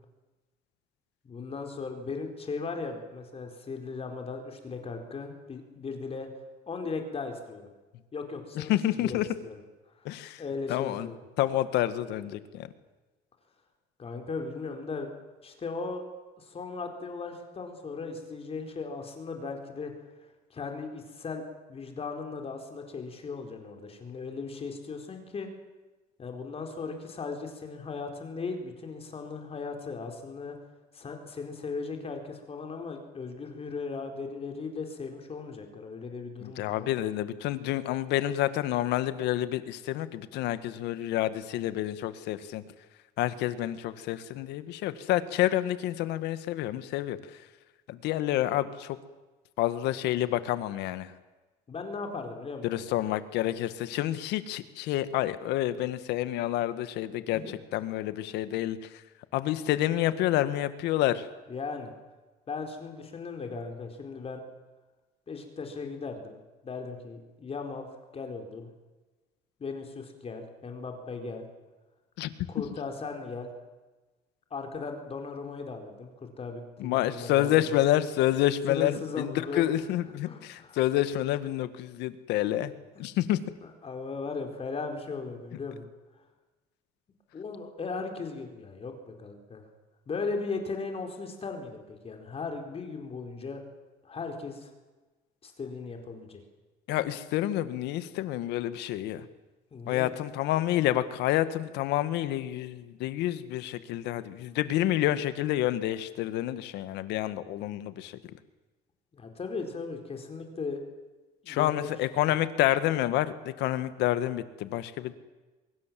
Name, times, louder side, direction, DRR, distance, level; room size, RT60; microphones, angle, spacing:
voice 1, 1.2-6.3 6.7-7.6 8.1-9.5 10.4-11.2 14.0-15.1 15.4-16.0 16.4-19.9 20.5-21.4 21.7-25.5 26.2-30.6 30.9-37.0 51.7-53.1 57.3-57.5 61.5-61.9 62.5-64.4 65.3-66.4 66.6-67.9 68.1-68.7 69.6-71.5 72.5-73.5 74.5-77.6 78.7-79.8 80.3-80.8 82.9-83.0 83.6-85.9 87.3-89.6 90.1-93.6 94.0-94.7 95.4-96.4 99.7-100.1 109.1-110.8 111.4-111.9 112.2-112.3, left 4 dB, 35° left, 4 dB, 4.3 m, -37 dB
voice 2, 8.5-9.3 10.0-10.4 10.7-11.1 11.4-12.7 36.4-42.6 43.2-47.2 47.9-49.0 49.6-51.1 52.6-57.4 57.7-58.8 59.3-61.3 72.2-72.3 76.8-82.7 83.0-83.4 96.9-99.3 99.9-108.2 111.5-115.1, left 13 dB, 90° left, 13 dB, 1.7 m, -28 dB
24.5 x 22.5 x 7.6 m, 1.2 s
cardioid pair, 110°, 17 cm